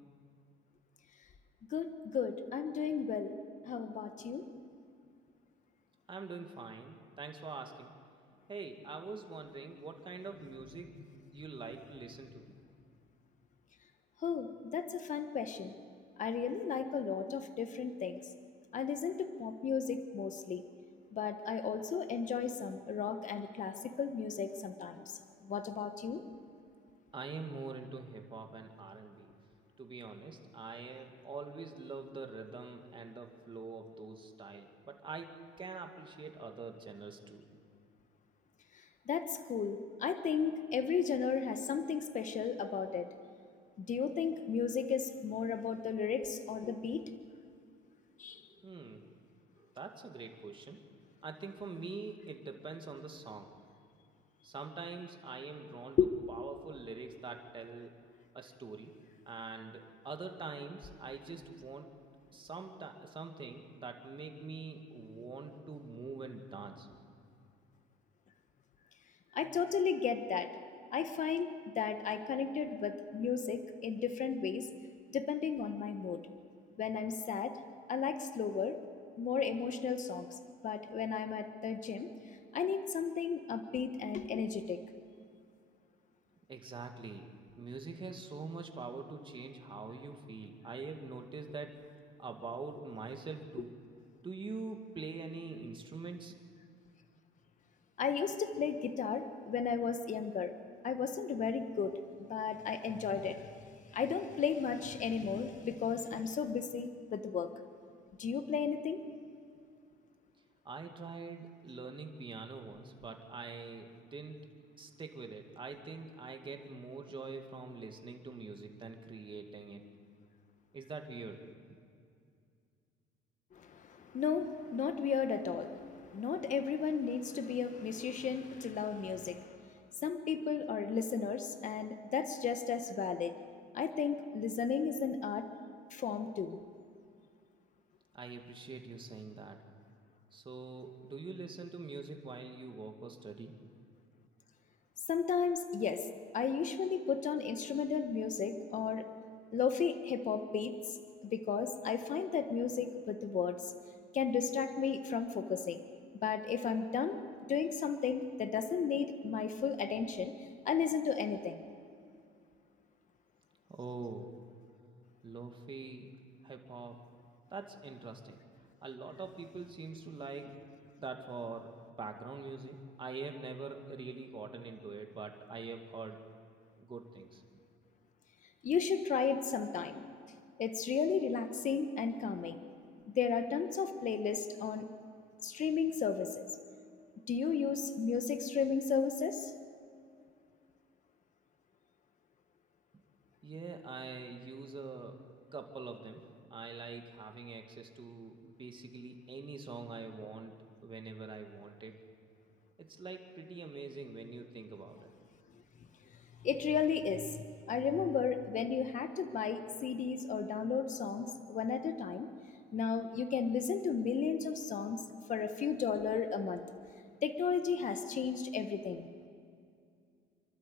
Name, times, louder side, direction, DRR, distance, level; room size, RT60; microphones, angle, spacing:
voice 1, 1.7-3.3 3.6-4.4 14.2-15.7 16.2-18.2 18.7-20.6 21.1-25.1 25.4-26.2 39.1-43.1 43.8-47.1 48.2-48.5 69.3-70.5 70.9-74.7 75.1-76.2 76.8-77.5 77.9-78.8 79.2-80.3 80.6-82.1 82.5-84.8 98.0-100.5 100.8-101.9 102.3-103.5 103.9-107.5 108.2-109.0 123.5-129.6 130.0-133.3 133.7-135.5 135.9-136.6 145.1-146.0 146.3-149.1 149.5-150.8 151.2-153.7 154.1-155.8 156.2-157.2 157.5-160.3 160.6-161.6 178.6-180.1 180.6-182.6 183.2-184.8 185.4-186.4 187.3-189.5 206.4-207.4 207.7-212.3 212.7-215.0 215.3-216.6 217.2-219.1, left 6 dB, 45° left, 9 dB, 1.4 m, -34 dB
voice 2, 6.1-7.9 8.5-10.9 11.3-12.5 27.1-29.3 29.8-37.4 48.3-49.0 49.6-50.8 51.2-53.5 54.4-56.0 56.3-57.9 58.3-58.9 59.3-61.9 62.3-66.9 86.5-87.3 87.6-91.9 92.2-93.7 94.2-96.4 110.6-114.5 114.8-119.8 120.7-121.4 138.1-139.6 140.3-143.5 163.7-164.3 165.2-166.1 166.4-167.0 167.5-168.4 168.8-170.5 171.0-171.7 172.0-176.2 176.8-177.4 193.4-195.2 195.5-196.2 196.5-200.5 200.8-202.0 202.8-205.1, right 4 dB, 30° right, 4 dB, 2.2 m, -45 dB
28.5 x 12.5 x 8.1 m, 2.4 s
cardioid pair, 105°, 18 cm